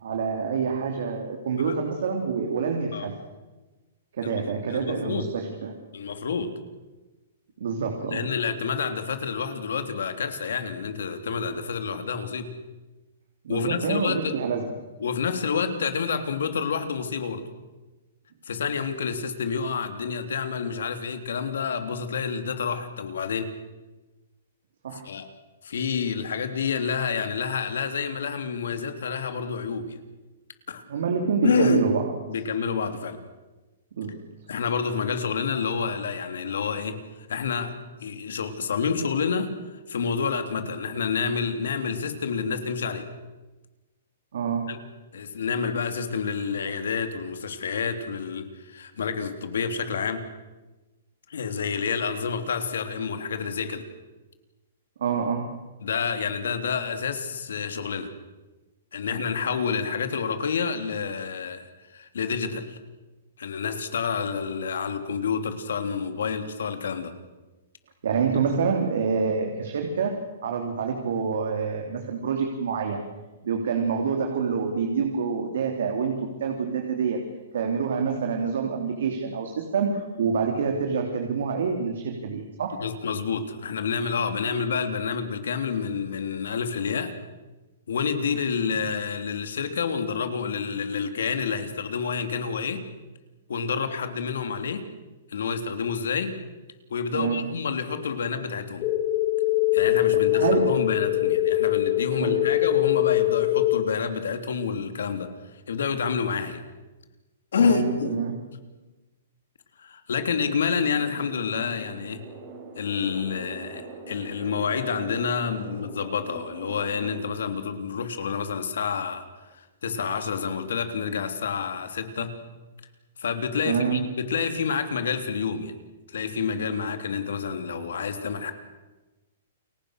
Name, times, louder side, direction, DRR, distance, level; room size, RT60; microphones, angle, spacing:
voice 1, 0.0-3.2 4.2-5.7 7.6-8.2 13.4-14.8 24.8-25.1 30.9-32.1 34.0-34.2 44.3-44.8 55.0-55.6 68.0-73.0 73.4-77.2 77.5-82.8 97.1-97.5 100.1-100.9 102.1-102.5 107.6-108.5 123.6-124.1, right 5 dB, 65° right, 3 dB, 3.4 m, -27 dB
voice 2, 4.2-5.3 5.9-6.6 8.1-12.5 13.5-14.3 15.0-17.4 18.4-23.5 25.0-25.3 25.6-30.0 30.7-30.8 31.4-31.9 32.3-33.2 34.5-37.0 37.3-39.5 39.9-43.0 44.7-44.8 45.1-50.2 51.3-53.8 55.8-58.1 58.9-62.8 63.4-67.1 82.8-87.1 87.9-92.9 93.5-94.9 95.3-96.4 96.9-98.9 99.7-105.3 105.7-106.6 107.5-108.2 109.8-112.2 112.8-119.3 119.5-122.4 123.2-125.8 126.1-128.5, left 6 dB, 80° left, 8 dB, 3.3 m, -28 dB
sound 1, 98.8-103.8, left 16 dB, 30° left, 6.1 m, -23 dB
sound 2, 110.9-117.2, right 3 dB, 30° right, 5.1 m, -42 dB
30.0 x 23.0 x 6.6 m, 1.2 s
hypercardioid pair, 170°, 0 cm